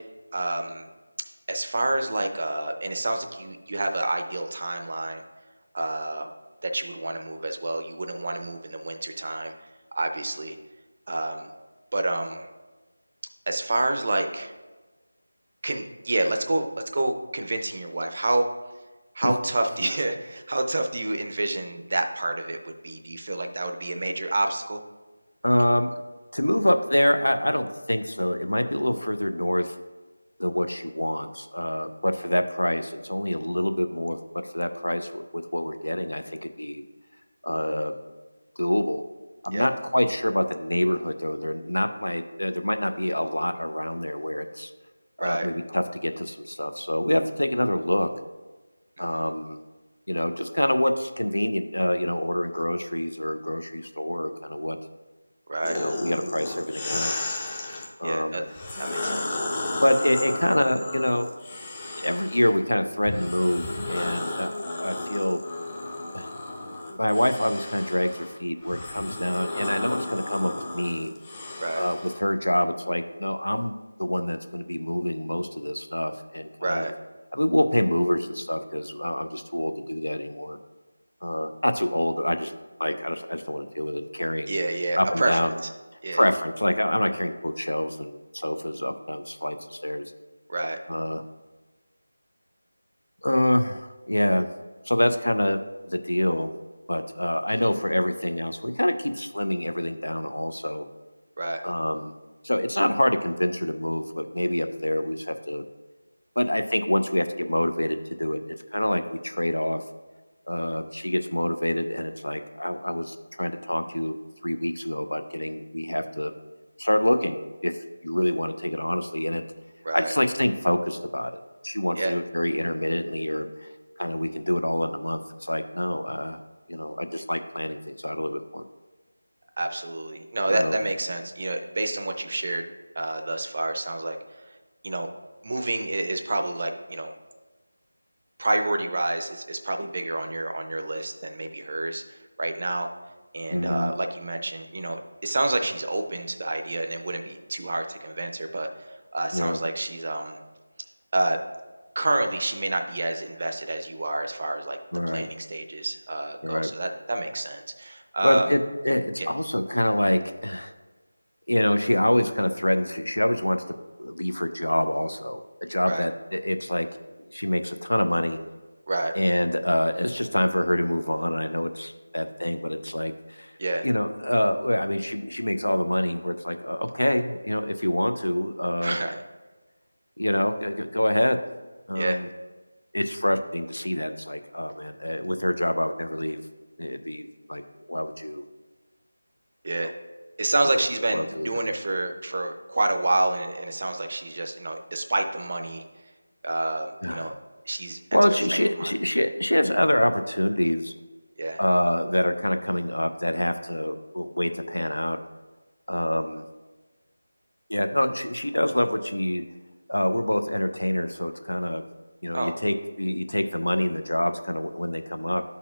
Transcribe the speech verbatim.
Um, as far as like uh, and it sounds like you you have an ideal timeline uh that you would want to move as well. You wouldn't want to move in the winter time, obviously. Um, but um, as far as like can yeah, let's go let's go convincing your wife. How how Mhm. tough do you how tough do you envision that part of it would be? Do you feel like that would be a major obstacle? Um, to move up there, I, I don't think so. It might be a little further north than what she wants, uh, but for that price, it's only a little bit more. But for that price, w- with what we're getting, I think it'd be uh, doable. I'm Yeah. not quite sure about the neighborhood though. They're not my. There, there might not be a lot around there where it's uh, Right. going to be tough to get to some stuff. So we have to take another look. Mhm. Um, you know, just kind of what's convenient. Uh, you know, ordering groceries or a grocery store, or kind of what Right. uh, we got a price range for that. Yeah, Um, that that makes sense. but it, it kind of, you know, every year we kind of threaten to move, and I, I feel like my wife always kind of drags her feet when it comes down. And I know it's going to come up with me Right. uh, with her job. It's like, no, I'm the one that's going to be moving most of this stuff, and kind of. Right. I mean, we'll pay movers and stuff because uh, I'm just too old to do that anymore. Uh, not too old. I just like I just I just don't want to deal with it carrying Yeah, yeah. A up and down preference. Yeah. preference. Like I, I'm not carrying bookshelves and sofas up and down flights of stairs. Right. Uh, uh, yeah. So that's kind of the deal. But uh, I know for everything else, we kind of keep slimming everything down. Also, Right. um, so it's not hard to convince her to move, but maybe up there we just have to. But I think once we have to get motivated to do it, it's kind of like we trade off. Uh, she gets motivated, and it's like I, I was trying to talk to you three weeks ago about getting. We have to start looking if you really want to take it honestly. And it, I Right. just like staying focused about it. She wants to Yeah. do it very intermittently, or kind of we can do it all in a month. It's like no, uh, you know, I just like planning things out a little bit more. Absolutely. No, that that Uh, makes sense. You know, based on what you've shared uh, thus far, it sounds like you know moving i- is probably like you know priority rise is, is probably bigger on your on your list than maybe hers right now. And uh, mm, like you mentioned, you know, it sounds like she's open to the idea, and it wouldn't be too hard to convince her. But uh, it sounds yeah, like she's um uh currently she may not be as invested as you are as far as like the right, planning stages uh go. right. So that that makes sense. But Um, it, it it's yeah. also kind of like you know, she always kind of threatens, she always wants to leave her job also, a job Right. that i- it's like she makes a ton of money, Right. and uh, it's just time for her to move on. I know it's that thing, but it's like, Yeah. you know, uh, well, I mean, she she makes all the money where it's like, uh, okay, you know, if you want to, uh, Right. you know, go, go go ahead. Yeah. Um, it's frustrating to see that. It's like, oh man, uh, with her job, I would never leave. It'd be like, why would you Yeah. It sounds like she's been want to? doing it for for quite a while, and, and it sounds like she's just, you know, despite the money, uh, you know, she's Well, entered a she frame of she mind. she she she has other opportunities Yeah. uh, that are kind of coming up that have to wait to pan out. Um, yeah, no, she, she does love what she. Uh, we're both entertainers, so it's kind of you know you Oh, take you, you take the money and the jobs kind of when they come up.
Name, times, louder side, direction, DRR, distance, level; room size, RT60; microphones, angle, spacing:
voice 1, 0.3-0.9 1.5-5.2 5.7-6.3 6.6-9.5 9.9-10.6 11.1-11.5 11.9-12.5 13.5-14.5 15.6-16.7 16.9-18.5 19.2-22.6 22.8-24.8 39.5-39.7 45.2-45.5 49.0-49.2 55.5-55.8 58.0-58.4 58.8-59.4 71.6-71.8 76.6-76.9 84.5-85.4 86.0-86.2 90.5-90.8 101.4-101.6 119.8-120.1 121.9-122.1 129.6-132.6 133.0-134.2 134.8-135.1 135.4-137.1 138.4-142.0 142.4-142.9 143.3-148.7 149.1-150.4 151.1-151.4 152.0-154.8 155.1-158.5 159.2-159.3 165.9-166.1 168.9-169.1 173.6-173.9 178.8-179.2 181.9-182.2 189.6-189.9 190.4-195.8 196.4-197.3 197.7-198.2 198.5-198.9 201.4-201.6 212.3-212.5, right 2 dB, 40° right, 5 dB, 0.5 m, -28 dB
voice 2, 25.4-26.0 26.3-29.8 30.4-36.8 37.4-37.9 38.6-39.0 39.4-44.7 45.2-48.1 49.0-49.6 50.1-54.8 55.7-57.1 58.0-58.5 59.8-61.3 62.0-65.4 66.1-66.3 67.0-71.1 71.8-73.7 74.0-76.9 77.3-80.6 81.2-82.5 82.8-84.6 85.0-85.5 86.1-90.0 90.9-91.2 93.2-94.5 94.9-95.6 95.9-96.5 96.9-100.8 101.6-102.1 102.4-105.6 106.4-109.8 110.5-114.2 114.4-116.3 116.8-117.7 118.0-119.4 119.9-123.7 124.0-126.4 126.7-128.6 130.5-130.8 143.5-143.9 149.3-149.6 154.9-155.3 156.4-156.7 158.2-160.7 161.5-165.4 165.7-166.9 167.3-168.4 169.1-173.5 173.8-179.0 180.2-181.4 181.9-182.3 182.9-186.4 186.8-187.6 187.9-188.4 189.7-189.9 190.6-190.8 191.1-191.5 197.0-197.3 198.1-200.9 201.6-205.2 205.9-206.4 207.7-209.4 209.9-211.8 212.2-215.4, left 1 dB, 90° left, 8 dB, 0.5 m, -26 dB
sound 1, 55.6-57.9 58.5-62.6 63.0-72.2, left 2 dB, 15° left, 0.5 m, -33 dB
12.5 x 4.2 x 2.4 m, 1.2 s
figure-of-eight pair, 170°, 0 cm